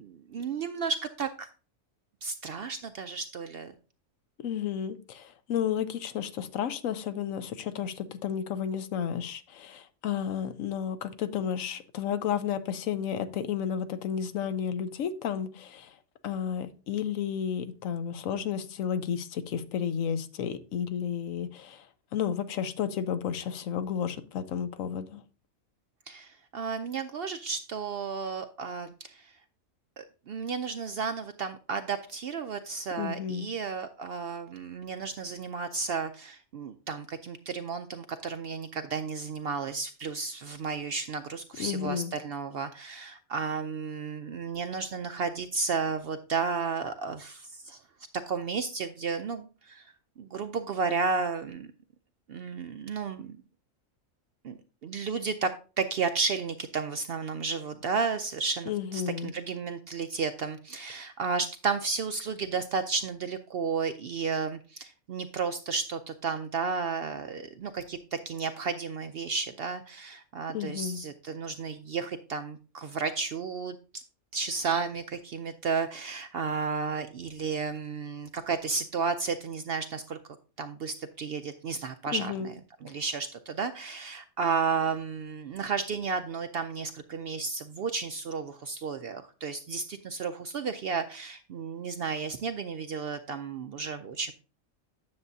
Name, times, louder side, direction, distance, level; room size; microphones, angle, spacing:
voice 1, 0.0-1.5 2.2-3.7 26.1-29.3 30.0-47.8 48.3-49.9 50.2-51.7 52.3-53.4 54.4-54.6 54.8-74.0 74.3-80.2 80.6-82.5 82.8-94.3, right 5 dB, 65° right, 0.6 m, -33 dB
voice 2, 4.4-15.9 16.2-21.9 22.1-25.2 33.0-33.4 41.6-42.1 58.7-59.3 70.5-71.0 82.1-82.5, left 8 dB, 80° left, 1.1 m, -32 dB
9.7 x 7.0 x 2.7 m
omnidirectional pair, 1.4 m